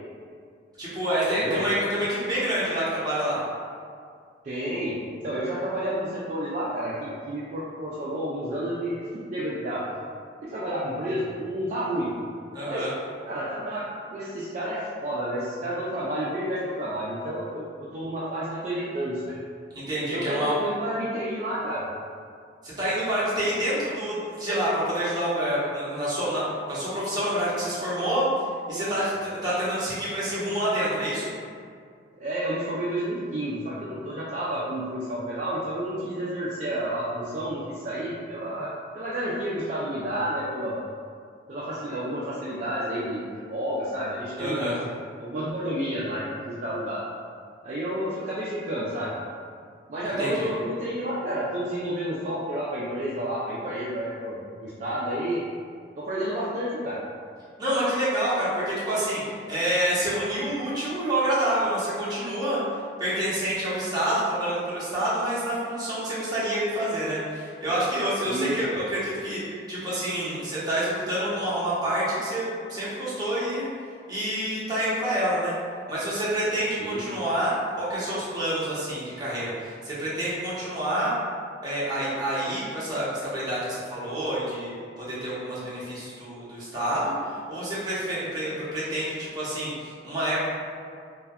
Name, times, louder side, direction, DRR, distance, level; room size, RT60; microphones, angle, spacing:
voice 1, 0.8-3.4 12.5-12.9 19.7-20.5 22.6-28.3 28.7-31.3 44.4-44.8 50.2-50.5 57.6-62.6 63.0-72.4 72.7-73.7 74.1-75.5 75.9-81.2 81.6-84.7 85.0-90.4, right 1 dB, 25° right, -10 dB, 0.7 m, -27 dB
voice 2, 1.3-1.6 4.4-4.9 5.2-9.9 10.5-12.1 12.7-12.9 13.2-19.4 20.1-21.9 28.7-28.9 32.2-38.7 38.9-40.8 41.5-44.7 45.2-47.0 47.6-49.1 49.9-55.4 56.0-57.0 68.2-68.6 76.8-77.0, right 1 dB, 40° right, -8 dB, 0.3 m, -30 dB
2.6 x 2.2 x 2.3 m, 2.1 s
head